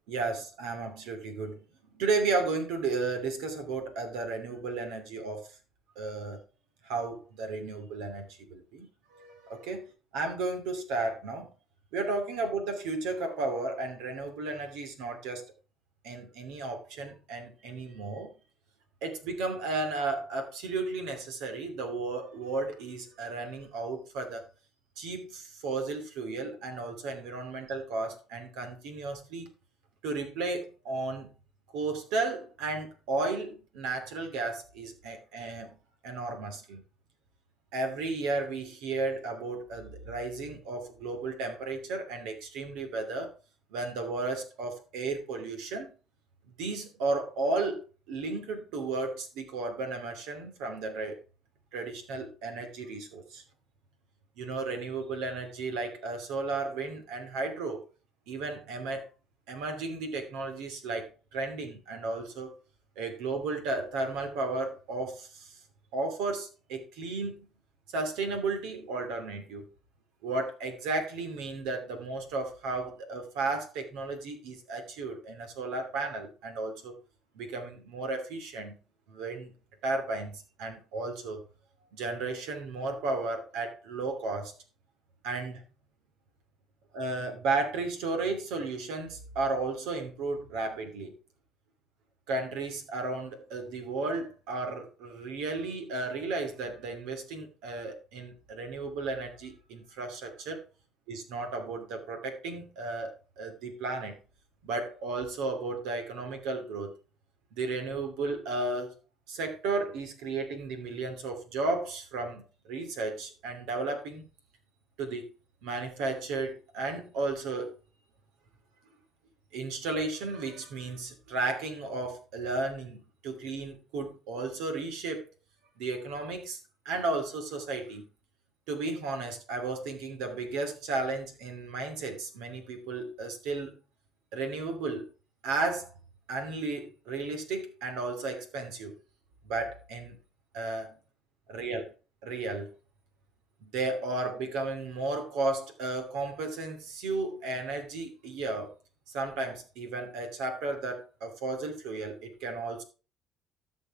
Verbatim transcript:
Yes, I am absolutely good. Today we are going to uh, discuss about uh, the renewable energy of uh, how the renewable energy will be. Okay, I'm going to start now. We are talking about the future of power and renewable energy is not just in any option and anymore. It's become an uh, absolutely necessary. The wo- world is uh, running out for the cheap fossil fuel and also environmental cost and continuously to rely on coastal and oil natural gas is uh, uh, enormously. Every year we heard about a rising of global temperature and extremely weather when the worst of air pollution. These are all linked towards the carbon emission from the tra- traditional energy resource. You know, renewable energy like uh, solar, wind, and hydro, even emer- emerging the technologies like trending and also a global th- thermal power of offers a clean sustainability alternative. What exactly mean that the most of how a fast technology is achieved in a solar panel and also becoming more efficient wind turbines and also generation more power at low cost and uh, battery storage solutions are also improved rapidly. Countries around uh, the world are really uh, realize that the investing uh, in renewable energy infrastructure is not about the protecting uh, uh, the planet but also about the economical growth. The renewable uh, sector is creating the millions of jobs from research and developing to the manufactured and also installation, which means tracking of learning to clean, could also reshape the economics and also society. To be honest, I was thinking the biggest challenge in mindsets many people are still renewable as unrealistic and also expensive, but in uh, real real they are becoming more cost uh, comprehensive energy year. Sometimes even a chapter that a fossil fuel it can also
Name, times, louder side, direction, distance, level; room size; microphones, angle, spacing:
voice 1, 0.1-1.6 1.9-5.5 6.0-6.4 6.8-9.8 10.1-11.5 11.9-15.4 16.0-18.3 19.0-24.4 25.0-29.5 30.0-31.3 31.7-35.8 36.0-36.8 37.7-43.3 43.7-45.9 46.6-51.2 51.7-53.4 54.4-57.8 58.3-59.1 59.5-62.5 63.0-65.6 65.9-67.5 67.9-69.7 70.2-76.9 77.3-78.8 79.1-79.5 79.8-81.4 81.9-84.5 85.2-85.6 86.9-91.1 92.3-100.6 101.1-104.2 104.6-106.9 107.5-108.9 109.3-114.3 115.0-115.3 115.6-117.7 119.5-125.3 125.8-126.6 126.8-128.1 128.7-133.7 134.3-135.0 135.4-135.9 136.3-138.9 139.4-140.2 140.5-140.9 141.5-141.9 142.2-142.7 143.6-148.7 149.1-152.8, right 3 dB, 85° right, 2.7 m, -34 dB
13.5 x 5.4 x 4.8 m
cardioid pair, 95°, 0 cm